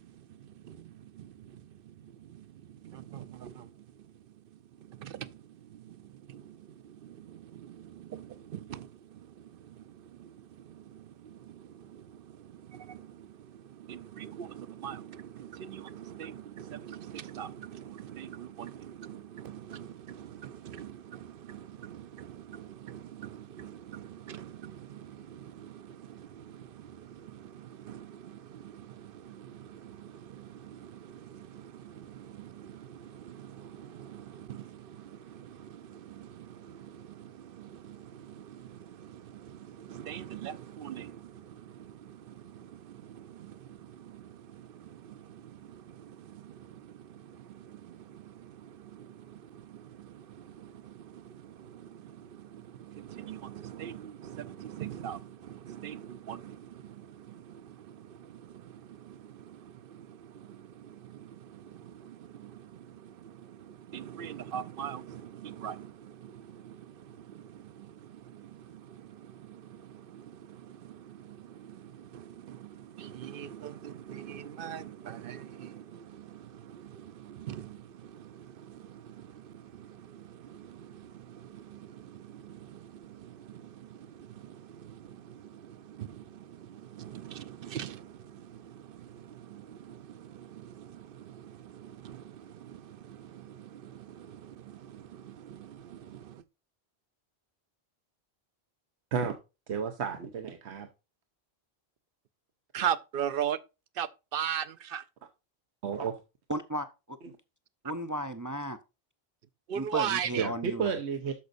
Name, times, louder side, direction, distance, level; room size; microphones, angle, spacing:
voice 1, 0.0-3.8 4.8-96.4 102.7-103.6 104.0-105.0 109.7-110.5, right 9 dB, 65° right, 0.7 m, -43 dB
voice 2, 99.7-100.9 105.8-106.1 110.4-111.3, right 6 dB, 90° right, 1.1 m, -32 dB
voice 3, 106.5-107.2 107.8-108.8 109.7-111.0, equal, 30° right, 0.4 m, -35 dB
13.0 x 5.2 x 2.5 m
omnidirectional pair, 1.1 m